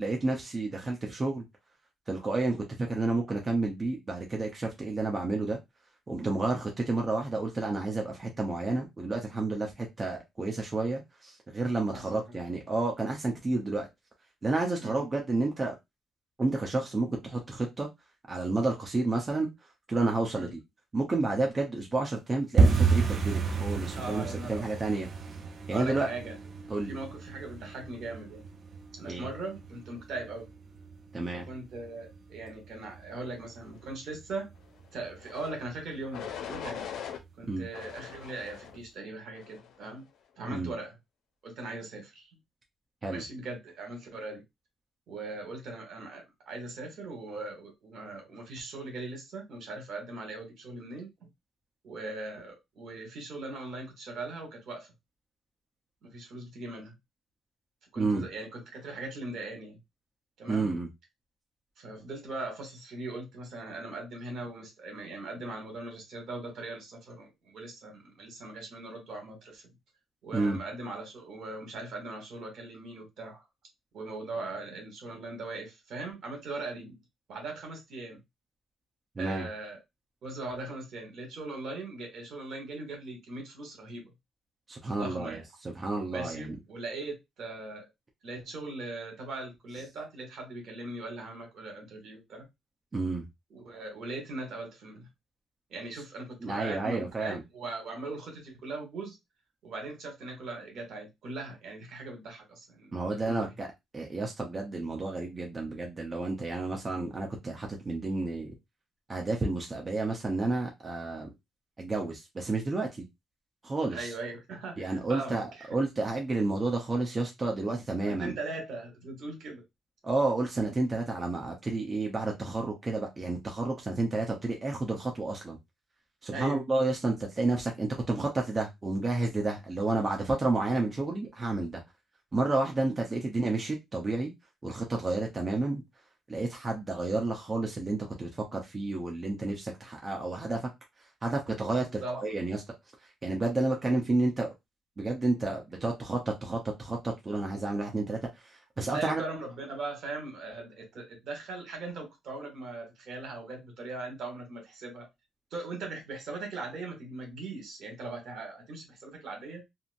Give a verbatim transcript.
لقيت نفسي دخلت في شغل تلقائيًا كنت فاكر إن أنا ممكن أكمّل بيه، بعد كده اكتشفت إيه اللي أنا باعمله ده، وقُمت مغيّر خطتي مرّة واحدة، قُلت لأ أنا عايز أبقى في حتّة معيّنة، ودلوقتي الحمد لله في حتّة كويسة شوية غير لمّا اتخرّجت يعني آه، كان أحسن كتير دلوقتي. اللي أنا عايز أستغربه بجد إن أنت أنت كشخص ممكن تحط خطة على المدى القصير مثلًا، تقول أنا هاوصل لدي، ممكن بعدها بجد أسبوع، عشرة أيام تلاقي الخطة دي اتبدلت خالص، وتلاقي آه، نفسك بتعمل حاجة تانية. يعني هاقول أنا لك دلوقتي حاجة، قُل في لي. موقف في حاجة بتضحّكني جامد يعني. أنا في إيه؟ مرّة كنت مكتئب أوي، تمام. وكنت آه، يعني كان ع هاقول لك مثلًا ما كنتش لسه ت في أقول لك أنا فاكر اليوم ده، يوم كان إيه، كنت إمم، آه، آخر يوم ليّا في الجيش تقريبًا حاجة كده تمام، فعملت إمم، ورقة، قُلت أنا عايز أسافر، حلو، ماشي بجد عملت الورقة دي، وقُلت أنا أنا عايز أسافر و و وما وما فيش شغل جالي لسه، ومش عارف أقدّم على إيه وأجيب شغل منين، و وفي شغلانة أونلاين كنت شغالها وكانت واقفة، ما فيش فلوس بتيجي منها. فكنت ز إمم، يعني كنت كاتب الحاجات اللي مضايقاني يعني، إمم، تمام، إمم، ففضلت بقى أفصص في دي وقُلت مثلًا أنا مقدّم هنا ومست م يعني مقدّم على موضوع الماجستير ده وده طريقة للسفر ولسه م لسه ما جاش منّه رَد وعمّال أترفض، إمم، ومقدّم على ش ومش عارف أقدّم على شغل وأكلّم مين وبتاع، وموضوع الشغل الأونلاين ده واقف، فاهم؟ عملت الورقة دي، بعدها بخمس أيام تمام، آآ بُص بعدها بخمس أيام لقيت شغل أونلاين ج شغل أونلاين جالي وجاب لي كمية فلوس رهيبة، سبحان ضخمة الله، يعني. سبحان الله ماشي، يعني. ولقيت آه، لقيت شغل آه، تبع الكلية بتاعتي، لقيت حد بيكلمني وقال لي هاعمل لك interview وبتاع، إمم، و- ولقيت إن أنا اتقبلت في المنحة. يعني شوف أنا كنت بقى أيوه، قاعد م- أيوه مكتئب فعلًا. و- وعمال أقول خطتي كلها بتبوظ، وبعدين اكتشفت إن هي كلها جت عادي كلها، يعني دي حاجة بتضحك أصلا يعني ما هو ده أنا كله بك يا اسطى بجد الموضوع غريب جدًا بجد، اللي هو أنت يعني أنا مثلًا أنا كنت حاطط من ضمن أهدافي المستقبلية مثلًا إن أنا آآ أتجوّز، بس مش دلوقتي أيوه خالص، أيوه يعني قُلت فاهمك. قُلت هأجّل الموضوع ده خالص يا اسطى دلوقتي سنتين تمام. تلاتة بتقول كده. آه، قُلت سنتين تلاتة على ما أبتدي إيه بعد التخرُّج كده بقى، يعني التخرُّج سنتين تلاتة وابتدي آخُد الخطوة أصلًا. سبحان أيوه الله يا اسطى أنت تلاقي نفسك أنت كنت مخطط لده ومجهز لده، اللي هو أنا بعد فترة معينة من شغلي هاعمل ده، مرة واحدة أنت تلاقيت الدنيا مشيت طبيعي والخطة اتغيرت تمامًا، لقيت حد غيّر لك خالص اللي أنت كنت بتفكر فيه واللي أنت نفسك تحققه أو هدفك، هدفك اتغيّر بالضبط. تلقائيًا يا اسطى، يعني بجد اللي أنا باتكلم فيه إن أنت بجد أنت بتقعد تخطط، تخطط، تخطط وتقول أنا عايز أعمل واحد، اتنين، تلاتة بس أكتر وتلاقي حاجة كرم ربنا بقى فاهم آه، ات- اتدخل حاجه انت كنت عمرك ما تتخيلها وجت بطريقه انت عمرك ما تحسبها، ت- وانت بح- بحساباتك العاديه ما تج- ما تجيش، يعني انت لو هت- هتمشي بحساباتك العاديه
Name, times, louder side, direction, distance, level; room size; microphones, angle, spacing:
voice 1, 0.0-1.5 2.1-5.6 6.1-13.9 14.4-15.8 16.4-17.9 18.3-19.5 19.9-20.6 20.9-25.1 25.7-26.1 26.7-27.0 29.1-29.3 31.1-31.5 37.4-37.7 40.5-40.7 43.0-43.2 58.0-58.2 60.5-60.9 70.3-70.6 79.2-79.5 84.7-85.4 85.6-86.6 92.9-93.2 96.4-97.4 102.9-103.7 103.9-108.5 109.1-111.3 111.8-113.1 113.6-114.1 114.8-118.3 120.0-125.6 126.2-131.8 132.3-134.3 134.6-135.8 136.3-140.6 141.2-142.6 143.2-144.5 145.0-148.2 148.4-149.2, right 2 dB, 30° right, 0.8 m, -30 dB
voice 2, 11.9-12.5 14.8-15.0 20.3-20.5 23.9-24.9 25.7-26.4 26.9-28.4 29.0-30.5 31.3-34.5 34.9-36.8 37.4-40.0 40.4-40.9 41.4-42.3 43.1-44.4 45.1-51.1 51.8-54.9 56.0-56.9 57.9-59.8 60.4-60.7 61.8-69.6 70.2-73.4 73.9-77.0 77.3-78.2 79.2-79.8 80.2-84.0 85.0-85.4 86.1-87.9 88.2-92.5 93.5-95.1 95.7-99.2 99.6-102.9 103.2-103.5 113.9-115.7 118.0-119.6 126.3-126.6 141.8-142.2 148.8-155.1 155.5-159.6, right 2 dB, 70° right, 1.4 m, -40 dB
sound 1, 22.6-33.3 33.5-34.2 34.5-34.8 35.1-35.4 35.7-35.8 36.3-36.9 37.2-37.3 37.8-37.9, right 4 dB, 55° right, 0.5 m, -30 dB
sound 2, 35.2-35.6 36.1-37.2 37.7-38.8 39.3-39.8, left 8 dB, 80° left, 0.5 m, -41 dB
2.8 x 2.6 x 2.5 m
cardioid pair, 90°, 0 cm